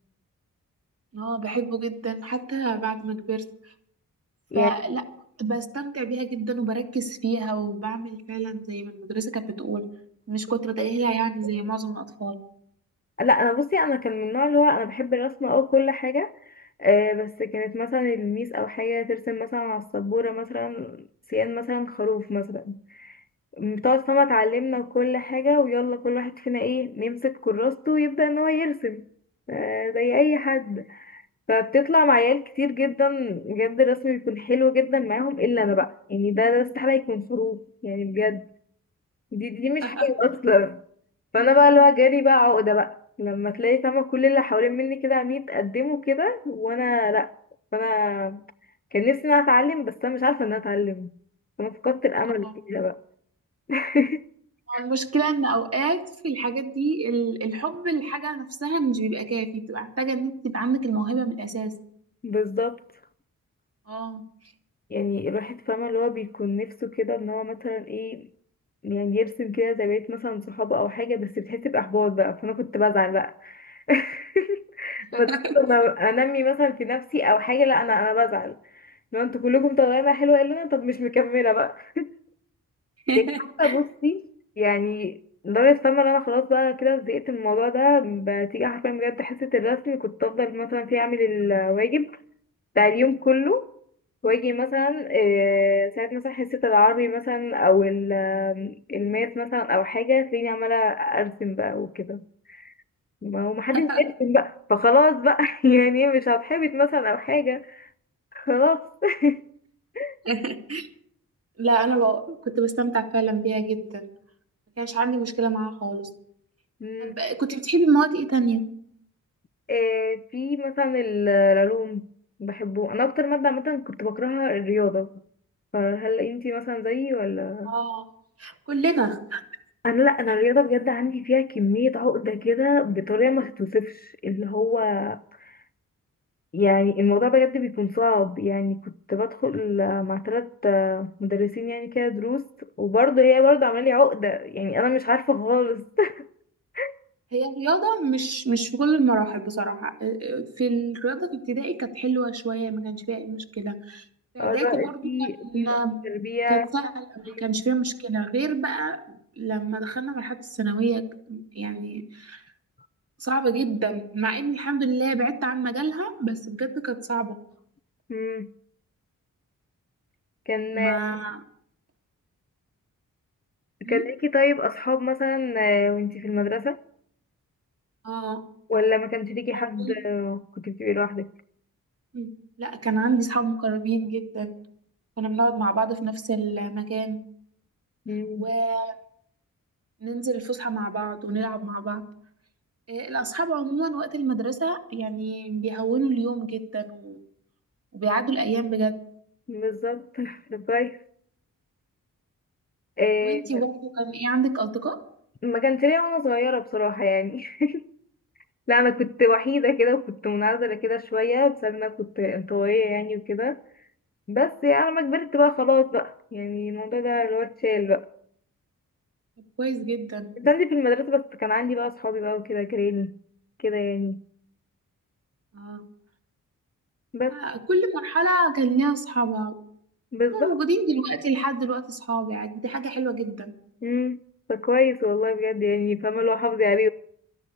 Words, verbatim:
آه، باحبه جدًا حتى بعد ما كبرت، ياه! فلأ باستمتع بيها جدًا وباركّز فيها وباعمل فعلًا زي ما المُدرّسة كانت بتقول، مش كنت باتجاهلها يعني زي معظم الأطفال. لأ أنا بُصّي، أنا كان من النوع اللي هو أنا باحب الرسم آه وكل حاجة، آآ بس كانت مثلًا الميس أو حاجة ترسم مثلًا على السبورة مثلًا صيان مثلًا خروف مثلًا، امم، تقعد فاهمة تعلّمنا وكل حاجة ويالّا كل واحد فينا إيه، نمسك كراسته ويبدأ إن هو يرسم، آآ زي أي حد، فبتطلع مع عيال كتير جدًا بجد الرسم بيكون حلو جدًا معاهم إلا أنا بقى، يعني ده ده استحالة يكون حروف يعني بجد، دي دي مش حاجة أصلًا، فأنا بقى اللي هو جالي بقى عقدة بقى، لمّا تلاقي فاهمة كل اللي حوالين مني كده عمالين يتقدّموا كده وأنا لأ، فأنا كان نفسي إن أنا أتعلّم بس أنا مش عارفة إن أنا أتعلّم، فأنا فقدت الأمل آه. فيها بقى. هو المشكلة إن أوقات في الحاجات دي ال الحُب للحاجة نفسها مش بيبقى كافي، بتبقى محتاجة إن أنتِ تبقى عندِك الموهبة من الأساس. بالضبط. آه. يعني الواحد فاهمة اللي هو بيكون نِفْسه كده إن هو مثلًا إيه، يعني يرسم كده زي بقية مثلًا صحابه أو حاجة بس بتحسّي بإحباط بقى، فأنا كنت بازعل بقى. بدل ما أنمّي مثلًا في نَفْسي أو حاجة لأ أنا أنا بازعل، اللي هو أنتم كلّكم طالعينها حلوة إلا أنا، طَب مش مكمّلة بقى. يعني حتى بُصّي، يعني لدرجة فاهمة إن أنا خلاص بقى كده زهقت من الموضوع ده، بتيجي حرفيًا بجد حصة الرسم كنت أفضل مثلًا فيها أعمل الواجب بتاع اليوم كلّه، وآجي مثلًا آآ ساعة مثلًا حصة العربي مثلًا أو ال الmath مثلًا أو حاجة تلاقيني عمّالة أرسم بقى وكده. ما هو ما حدش بيرسم بقى، فخلاص بقى يعني إيه مش هاتحبط مثلًا أو حاجة، خلاص. لأ أنا ب كنت باستمتع فعلًا بيها جدًا، ما كانش عندي مشكلة معاها خالص. إمم. طَب كنتِ بتحبي مواد إيه تانية؟ آآ في مثلًا ال العلوم باحبه، أنا أكتر مادة عامةً كنت باكرهها الرياضة، فهل أنتِ مثلًا زيي والّا؟ آه، كُلّنا. أنا لأ، أنا الرياضة بجد عندي فيها كمية عقدة كده بطريقة ما تتوصفش، اللي هو يعني الموضوع بجد بيكون صعب، يعني كنت بادخل مع تلات مدرسين يعني كده دروس، وبرضه هي برضه عاملة لي عقدة، يعني أنا مش عارفة خالص. هي الرياضة مش مش في كل المراحل بصراحة، آآ في الرياضة في ابتدائي كانت حلوة شوية ما كانش فيها أي مشكلة، في آه، إعدادي لأ برضه في في كان تربية. كانت سهلة ما كانش فيها مشكلة، غير بقى لمّا دخلنا مرحلة الثانوية ك يعني صعبة جدًا، مع إني الحمد لله بعدت عن مجالها، بس بجد كانت صعبة. إمم. كان ما كان إمم؟ ليكِ طيب أصحاب مثلًا وأنتِ في المدرسة؟ آه. والّا ما كانش ليكِ حد كنتِ بتبقي لوحدِك؟ إمم، لأ كان عندي صحاب مقربين جدًا، كنا بنقعد مع بعض في نفس المكان، إمم. وننزل الفسحة مع بعض ونلعب مع بعض. آآ الأصحاب عمومًا وقت المدرسة يعني بيهوّنوا اليوم جدًا و وبيعدّوا الأيام بجد. بالضبط، ده كويس. آآ وأنتِ برضه كان إيه عندِك أصدقاء؟ ما كانش ليّا وأنا صغيرة بصراحة يعني. لأ أنا كنت وحيدة كده وكنت منعزلة كده شوية بسبب إن أنا كنت انطوائية يعني وكده، بس يعني أمّا كبرت بقى خلاص بقى، يعني الموضوع ده اللي هو اتشال بقى. طب كويس جدًا. كنت عندي في المدرسة بس كان عندي بقى أصحابي بقى وكده جيراني، كده يعني. آه. بس. آآ كل مرحلة كان ليها أصحابها، هُم بالضبط. موجودين دلوقتي لحد دلوقتي صحابي عادي، دي حاجة حلوة جدًا. إمم، فكويس والله بجد يعني فاهمة اللي هو حافظي عليهم.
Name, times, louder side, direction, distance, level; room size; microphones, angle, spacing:
voice 1, 1.1-3.4 4.5-5.0 5.4-9.8 10.3-12.4 39.8-40.1 52.4-52.5 54.7-61.7 63.9-64.2 75.1-75.5 83.1-83.8 103.7-104.0 110.2-110.9 111.6-114.1 114.8-116.1 117.0-118.6 127.7-128.1 128.4-129.4 147.3-154.0 154.3-156.0 156.5-162.4 163.2-167.4 170.7-171.4 173.8-174.0 178.0-178.4 179.5-179.9 182.1-182.3 182.6-184.5 185.2-187.2 188.4-188.9 190.0-192.0 192.9-197.2 197.9-198.9 203.2-205.0 219.6-220.3 225.5-225.9 227.3-229.6 230.3-233.5, right 3 dB, 40° right, 2.1 m, -26 dB
voice 2, 13.2-16.3 16.8-21.0 21.3-23.2 23.6-29.0 29.5-31.2 31.5-38.4 39.3-40.8 41.3-47.3 47.7-48.4 48.9-51.1 51.6-53.0 53.7-54.2 54.7-54.8 62.2-62.8 64.9-68.3 68.8-78.5 79.1-82.1 83.1-83.2 83.6-84.2 84.6-85.2 85.4-92.1 92.8-93.7 94.2-102.2 102.5-102.7 103.2-107.9 108.3-109.4 110.0-110.2 116.8-117.2 119.7-122.0 122.4-125.1 125.7-127.7 129.8-135.2 136.5-142.5 142.8-146.2 146.7-146.9 154.4-155.4 155.7-155.8 156.0-156.6 168.1-168.5 170.5-171.0 173.8-176.8 178.7-181.3 188.1-188.5 199.5-201.0 203.0-203.6 205.4-207.8 208.7-213.6 214.3-218.0 220.4-223.1 223.6-224.2 227.1-227.4 230.1-230.6 233.8-234.2 234.5-236.9, left 4 dB, 25° left, 0.6 m, -23 dB
12.5 x 11.0 x 8.2 m
cardioid pair, 45°, 36 cm